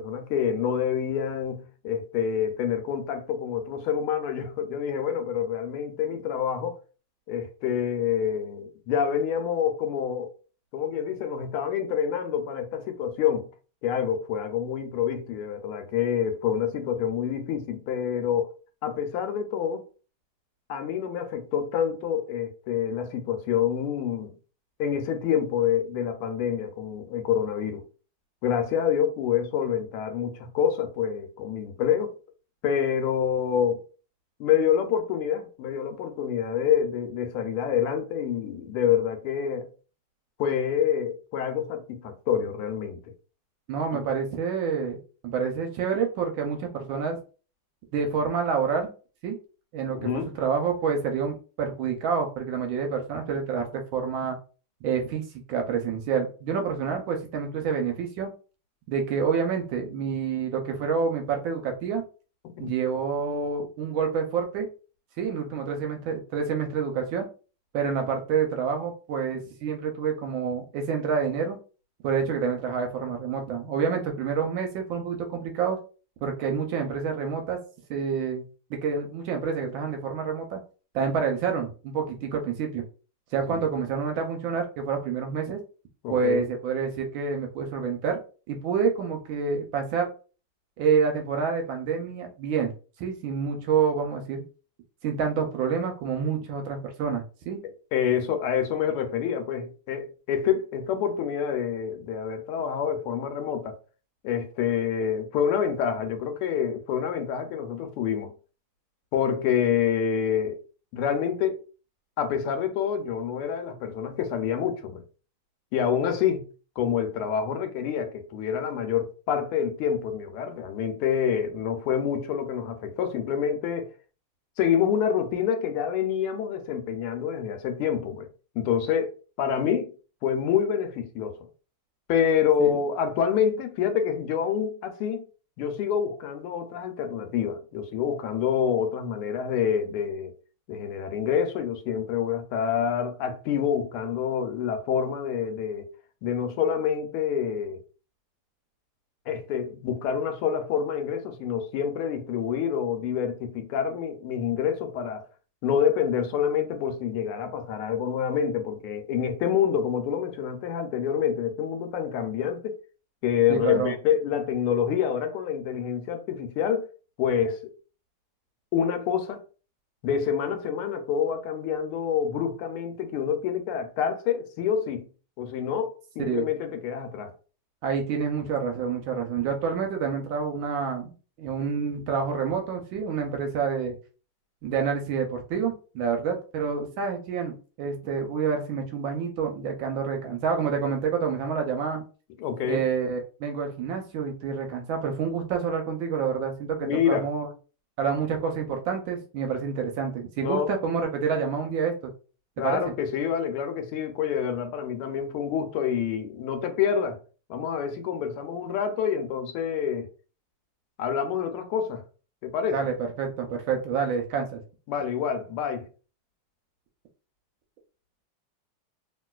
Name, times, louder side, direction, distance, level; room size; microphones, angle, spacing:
voice 1, 0.0-6.8 7.3-10.3 10.7-13.5 13.8-18.5 18.8-19.8 20.7-24.3 24.8-27.8 28.4-32.1 32.6-33.8 34.4-39.7 40.4-43.1 49.9-50.3 62.6-62.7 83.5-83.6 86.0-86.4 97.6-103.8 104.2-108.3 109.1-110.6 110.9-111.6 112.2-115.0 115.7-116.5 116.8-123.9 124.6-128.3 128.5-129.9 130.2-131.4 132.1-135.3 135.6-140.3 140.7-145.9 146.2-147.8 149.3-155.2 155.6-162.8 163.2-166.9 167.2-167.7 168.7-169.4 170.0-175.1 175.4-177.3 192.4-192.9 196.8-197.3 200.4-200.7 202.6-207.2 207.5-210.1 211.0-212.0 212.4-212.8 214.9-215.9, left 8 dB, 85° left, 1.5 m, -27 dB
voice 2, 43.7-47.2 47.9-48.9 49.2-49.4 49.7-54.4 54.8-58.3 58.9-62.0 62.6-64.7 65.2-67.3 67.7-71.6 72.0-75.8 76.2-77.6 77.9-80.6 80.9-82.8 83.3-85.6 86.1-88.2 88.5-90.1 90.8-92.7 93.0-94.4 95.0-97.6 132.6-132.8 163.5-163.9 176.3-176.4 177.8-183.9 184.6-187.5 187.8-192.0 192.6-197.5 198.0-202.1 202.6-202.8 212.7-214.6, right 6 dB, 75° right, 1.2 m, -28 dB
3.0 x 2.9 x 2.3 m
omnidirectional pair, 2.4 m